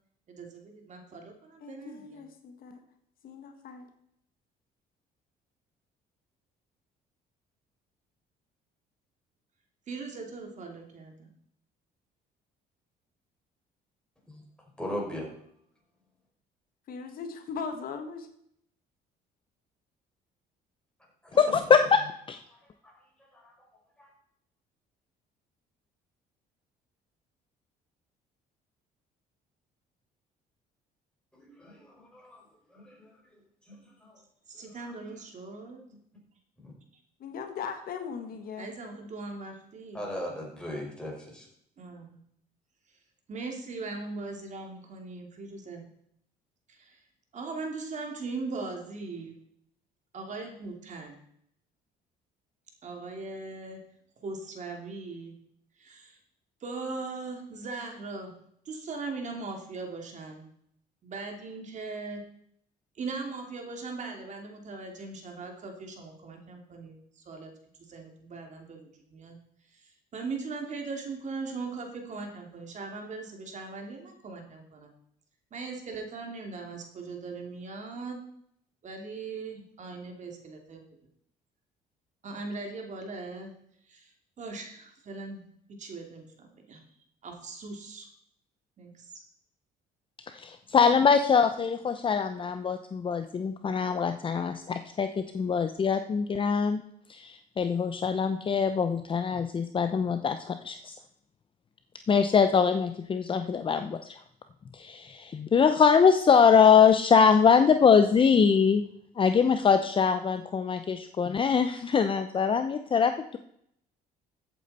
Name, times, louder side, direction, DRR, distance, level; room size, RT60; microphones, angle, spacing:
voice 1, 0.3-2.2 9.9-11.3 34.5-35.8 38.6-40.0 41.8-42.2 43.3-45.8 46.7-47.0 47.3-49.3 50.1-51.2 52.8-53.8 54.2-55.4 55.8-56.2 56.6-58.3 58.6-60.5 61.0-62.2 62.9-67.5 67.8-69.4 69.7-74.9 75.5-78.2 78.8-80.8 82.2-83.5 83.8-85.4 85.7-86.8 87.2-88.1 88.8-89.2, right 3 dB, 45° right, 2 dB, 2.9 m, -39 dB
voice 2, 1.6-2.8 3.2-3.9 16.9-18.3 37.2-38.7, left 5 dB, 60° left, 6 dB, 1.6 m, -39 dB
voice 3, 14.8-15.3 21.2-21.4 22.8-22.9 23.3-23.5 24.0-24.1 31.4-31.7 32.2-32.4 32.7-33.1 33.7-34.1 36.6-36.7 39.9-41.4, equal, 5° left, -2 dB, 5.3 m, -38 dB
voice 4, 21.4-22.4 90.3-95.1 95.3-96.8 97.1-100.9 102.1-104.1 104.7-108.8 109.2-113.4, left 6 dB, 30° left, 9 dB, 0.7 m, -23 dB
14.5 x 8.5 x 4.3 m, 0.70 s
cardioid pair, 110°, 17 cm